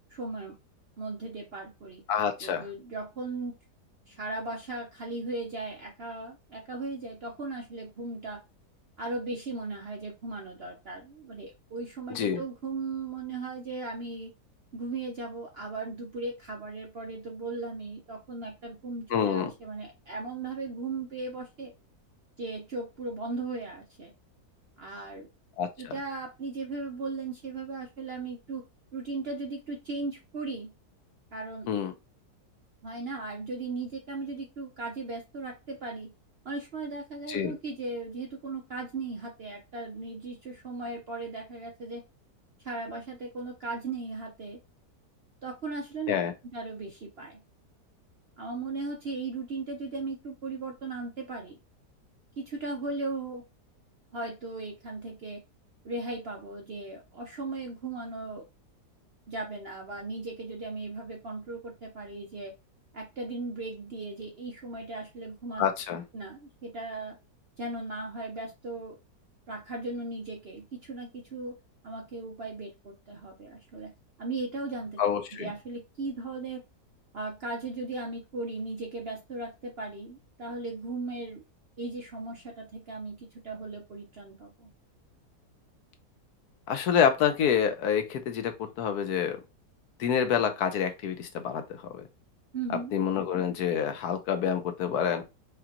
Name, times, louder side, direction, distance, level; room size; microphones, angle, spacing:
voice 1, 0.1-0.6 1.0-2.0 2.4-3.6 4.1-8.4 9.0-14.3 14.7-21.7 22.4-24.1 24.8-25.3 25.8-28.6 28.9-30.7 31.3-31.7 32.8-36.1 36.4-42.0 42.6-44.6 45.4-46.1 46.5-47.4 48.4-51.6 52.4-53.4 54.1-55.4 55.8-58.5 59.3-62.5 62.9-65.6 66.1-67.2 67.6-69.0 69.5-71.6 71.8-73.9 74.2-76.6 77.1-81.4 81.8-84.7 92.5-92.9, right 3 dB, 55° right, 0.7 m, -37 dB
voice 2, 2.1-2.6 12.1-12.4 19.1-19.5 25.6-25.9 31.7-31.9 37.3-37.5 46.1-46.3 65.6-66.0 75.0-75.5 86.7-89.4 90.0-92.0 92.7-95.2, left 8 dB, 70° left, 1.1 m, -27 dB
4.9 x 2.3 x 2.9 m
omnidirectional pair, 1.8 m